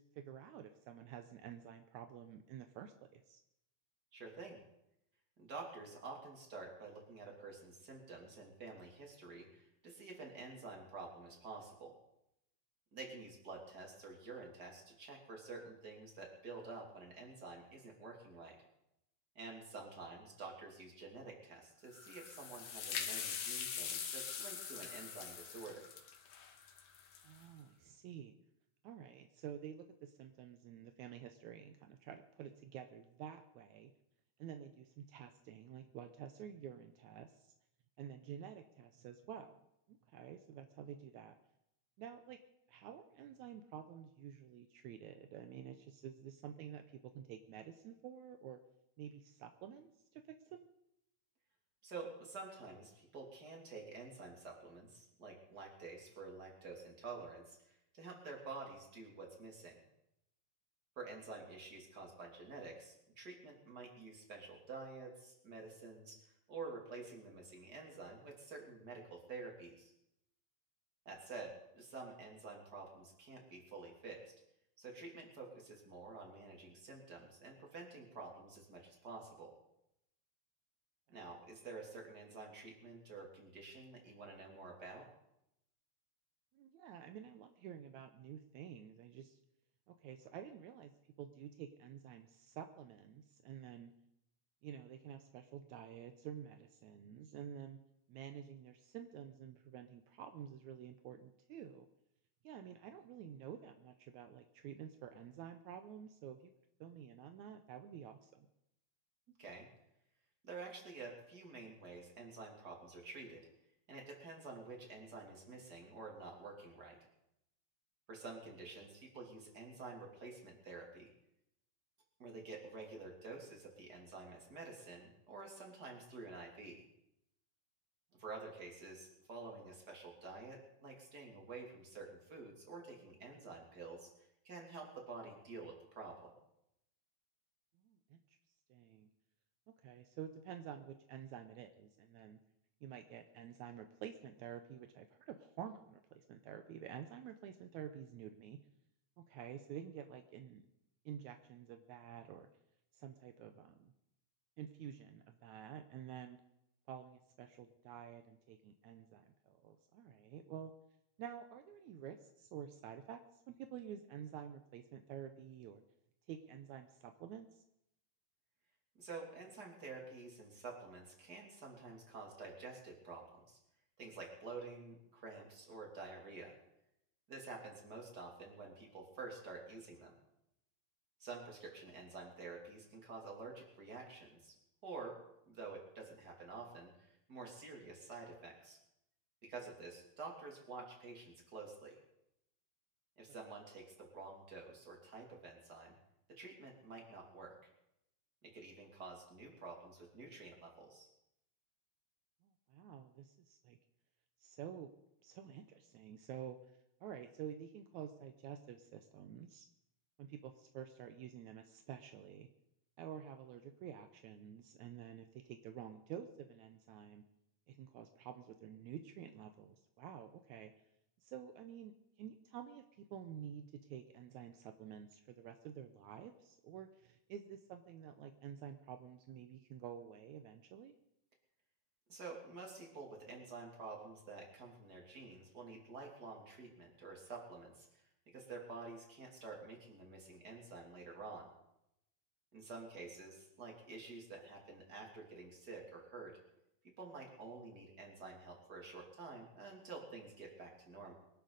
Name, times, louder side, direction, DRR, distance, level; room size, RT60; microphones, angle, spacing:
voice 1, 0.0-3.4 27.2-28.3 28.8-33.9 34.4-37.5 38.0-39.6 39.9-41.4 42.0-42.4 42.7-48.6 49.0-50.7 86.5-89.4 89.9-90.9 91.2-93.9 94.6-97.8 98.1-101.9 102.4-106.5 106.8-108.5 137.8-138.4 138.7-139.1 139.8-142.4 142.8-148.6 149.2-150.7 151.1-152.5 152.9-153.9 154.6-156.4 156.9-160.7 161.2-163.2 163.5-165.8 166.3-167.6 202.4-203.8 204.4-204.9 205.2-206.6 207.0-209.7 210.2-212.5 213.0-217.2 217.7-220.7 221.2-230.9, right 9 dB, 80° right, 7 dB, 2.1 m, -50 dB
voice 2, 4.1-4.6 5.4-11.9 12.9-18.6 19.3-25.9 51.8-59.7 61.0-69.9 71.0-74.3 74.8-79.5 81.1-85.1 109.4-109.7 110.4-113.5 113.9-117.0 118.1-121.1 122.2-126.8 128.2-134.1 134.4-136.3 169.0-173.6 174.0-176.5 177.3-180.1 181.2-184.5 184.8-188.8 189.4-192.0 193.2-196.0 196.3-197.7 198.4-201.1 232.1-241.5 242.5-246.4 247.0-251.1, right 3 dB, 35° right, 0 dB, 3.2 m, -50 dB
sound 1, 21.9-27.4, left 7 dB, 80° left, 2.7 m, -43 dB
23.0 x 11.5 x 4.0 m, 0.80 s
omnidirectional pair, 3.3 m